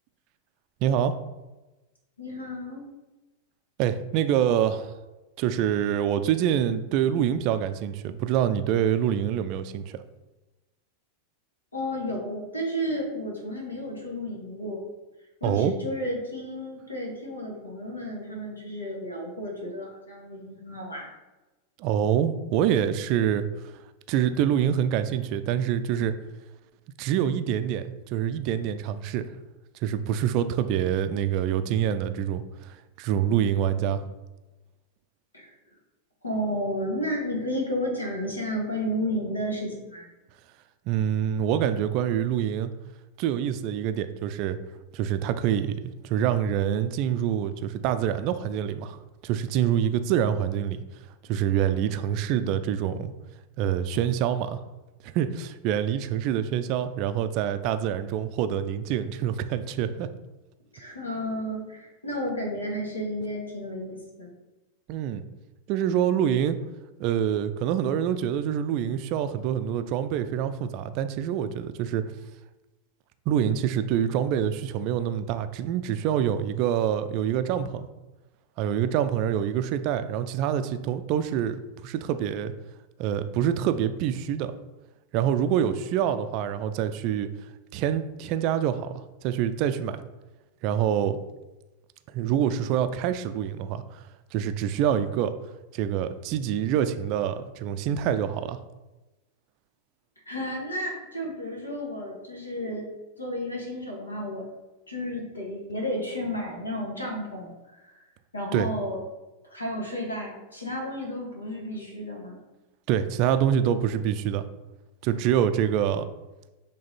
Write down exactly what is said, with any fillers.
你好。你好。哎，那个就是我最近对露营比较感兴趣，不知道你对露营有没有兴趣啊？哦，有，但是我从来没有去露营过。我只就哦，是听，对，听我的朋友们他们就是聊过，觉得好像露营很好玩。哦，我也是，就是对露营很感兴趣，但是就是只有一点点，就是一点点尝试，就是不是说特别那个有经验的这种这种露营玩家。哦，那你可以给我讲一下关于露营的事情吗？嗯，我感觉关于露营最有意思的一个点就是，就是它可以就让人进入就是大自然的环境里嘛，就是进入一个自然环境里，就是远离城市的这种呃喧嚣嘛，就是远离城市的喧嚣，然后在大自然中获得宁静这种感觉。嗯，那我感觉还是应该挺有意思的。嗯，就是说露营，呃，可能很多人都觉得就是露营需要很多很多的装备，非常复杂，但其实我觉得就是露营其实对于装备的需求没有那么大，只你只需要有一个有一个帐篷啊，有一个帐篷，然后有一个睡袋，然后其他的其实都都是不是特别呃不是特别必须的。然后如果有需要的话，然后再去添添加就好了，再去再去买。然后如果是说要开始露营的话，就是只需要一个这个积极热情的这种心态就好了。哈，那就比如说我就是作为一个新手的话，我就是得也得去买那种帐篷，然对。后还有睡袋，其他东西都不是必须的吗？对，其他东西都不是必须的，就只有这个。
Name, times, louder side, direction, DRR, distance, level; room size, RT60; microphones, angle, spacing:
voice 1, 0.8-1.2 3.8-4.9 5.4-10.0 15.4-15.7 21.8-23.7 24.1-26.1 27.0-29.3 29.8-34.0 40.9-42.7 43.2-44.6 44.9-49.0 49.2-50.8 51.2-53.1 53.6-54.6 55.0-60.1 64.9-65.2 65.7-66.6 67.0-72.1 73.3-77.9 78.6-81.6 81.8-82.5 83.0-84.5 85.1-87.3 87.7-90.0 90.6-91.2 92.1-94.0 94.3-95.3 95.7-98.6 108.5-108.7 112.9-114.4 115.0-116.1, right 9 dB, 40° right, 10 dB, 0.4 m, -26 dB
voice 2, 2.2-2.8 11.7-14.8 15.4-21.1 35.3-35.5 36.2-40.1 60.7-64.3 100.3-102.9 103.2-104.5 104.9-108.0 108.3-109.0 109.5-112.4, equal, 80° left, -1 dB, 1.8 m, -32 dB
7.6 x 3.5 x 4.1 m, 1.1 s
figure-of-eight pair, 90°, 0 cm